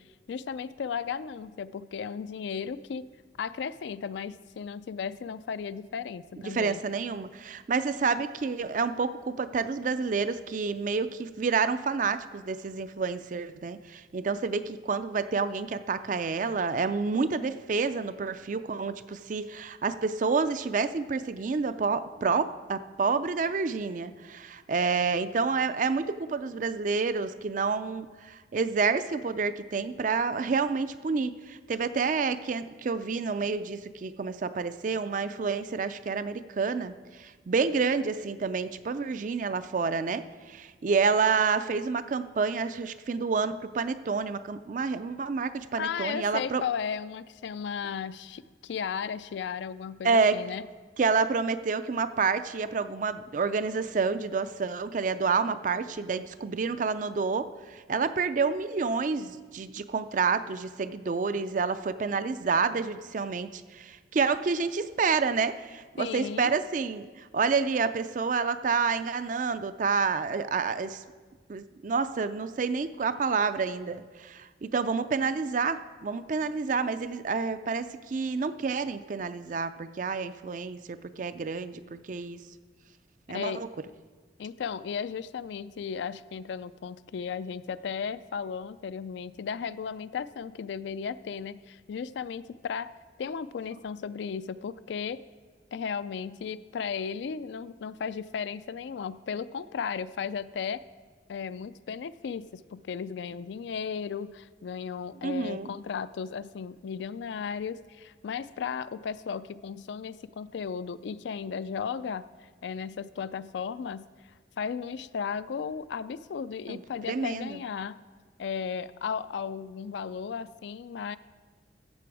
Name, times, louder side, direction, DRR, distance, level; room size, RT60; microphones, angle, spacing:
voice 1, 0.3-3.0 3.4-6.8 45.8-50.7 66.0-66.5 83.3-83.7 84.4-92.9 93.2-95.2 95.7-100.8 101.3-112.2 112.6-114.1 114.6-118.0 118.4-121.2, left 6 dB, 70° left, 15 dB, 0.3 m, -35 dB
voice 2, 6.4-46.6 50.0-50.4 51.0-71.0 71.5-82.4 83.3-83.7 105.2-105.7 116.7-117.6, right 5 dB, 40° right, 12 dB, 0.4 m, -29 dB
14.5 x 6.9 x 4.8 m, 1.4 s
head